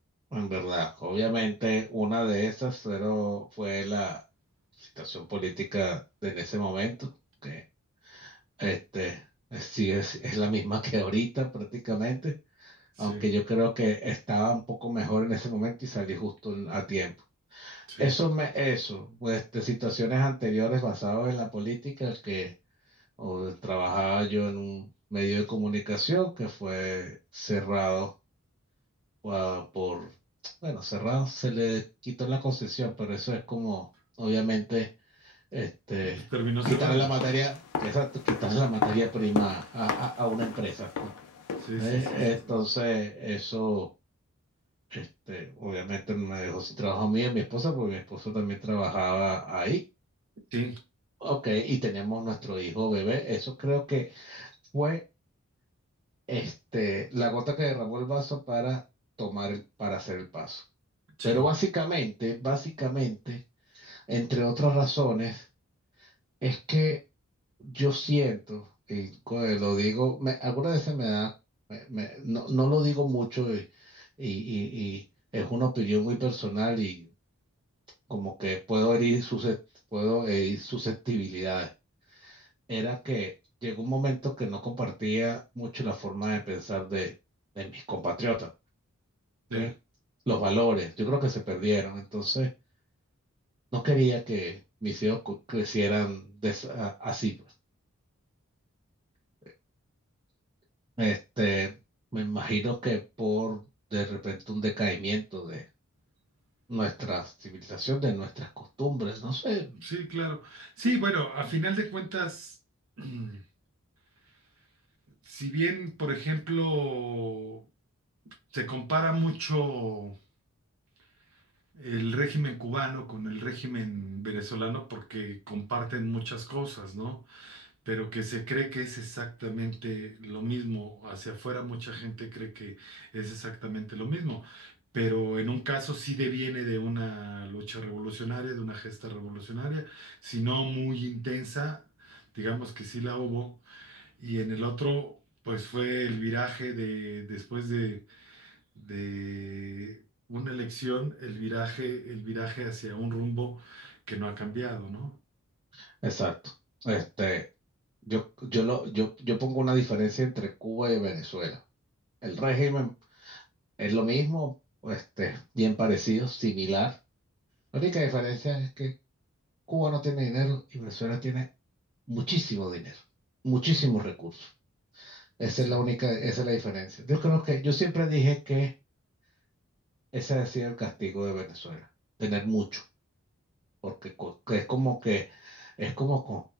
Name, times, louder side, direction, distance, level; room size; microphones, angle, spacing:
voice 1, 0.3-4.2 4.8-7.1 7.4-7.6 8.0-9.2 9.5-12.3 12.6-17.1 17.5-22.5 23.2-28.1 29.2-30.1 30.6-33.9 34.2-34.9 35.2-36.2 36.6-41.1 41.8-43.9 44.9-49.8 51.2-55.0 56.3-58.8 59.2-60.6 61.2-63.4 63.7-65.4 66.4-67.0 67.6-71.3 71.7-75.0 75.3-77.1 78.1-79.5 79.9-81.7 82.1-83.3 83.6-87.1 87.6-88.5 89.5-89.7 90.3-92.5 93.7-97.3 101.0-101.7 102.1-103.6 103.9-105.6 106.7-108.5 108.8-109.8 155.7-156.3 156.8-157.4 158.1-161.6 162.2-162.9 163.2-163.4 163.8-164.5 164.8-166.9 167.7-168.9 169.7-171.4 172.1-173.0 173.4-174.5 174.9-178.7 180.1-181.8 182.2-182.8 183.8-183.9 184.2-186.4, right 1 dB, 20° right, 0.5 m, -29 dB
voice 2, 36.1-37.1 41.6-42.4 50.5-50.8 61.2-61.4 89.5-89.7 109.8-112.5 113.0-113.4 115.3-117.6 118.5-120.1 121.7-145.2 145.4-148.5 148.8-150.0 150.3-155.1 175.7-175.8, right 2 dB, 75° right, 0.7 m, -33 dB
sound 1, 36.4-42.4 42.7-42.8, left 5 dB, 90° left, 0.4 m, -35 dB
2.6 x 2.2 x 2.3 m
head